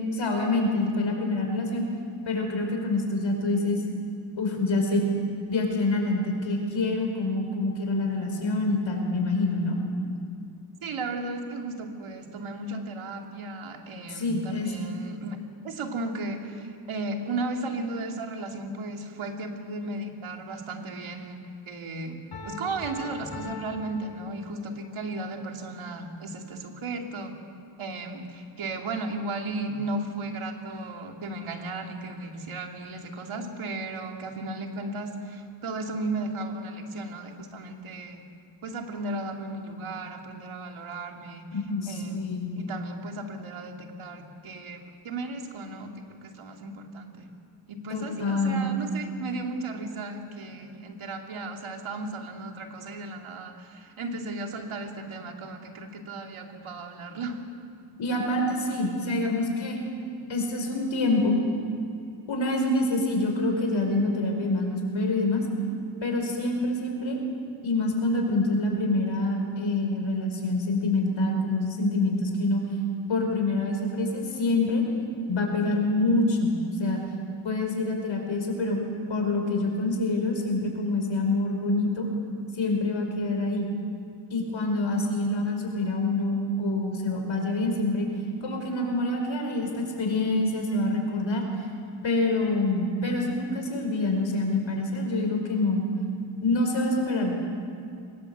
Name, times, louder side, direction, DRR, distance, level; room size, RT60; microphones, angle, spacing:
voice 1, 0.1-1.9 2.3-3.8 4.4-5.1 5.5-9.8 14.1-14.9 41.5-42.6 47.9-48.7 58.0-59.8 60.3-61.4 62.3-65.4 66.0-67.2 67.6-72.6 73.1-74.8 75.3-77.0 77.4-78.8 79.1-82.1 82.6-83.7 84.3-88.1 88.4-91.4 92.0-95.8 96.4-97.3, left 2 dB, 70° left, 2 dB, 5.3 m, -26 dB
voice 2, 10.8-15.4 15.6-21.4 21.7-22.2 22.4-27.3 27.8-38.2 38.6-41.5 41.9-42.2 42.6-45.9 46.2-47.3 47.7-57.4, right 2 dB, 80° right, 2 dB, 2.8 m, -35 dB
Piano, 22.3-24.9, left 4 dB, 50° left, 6.7 m, -41 dB
23.5 x 21.0 x 8.1 m, 2.5 s
wide cardioid pair, 110°, 48 cm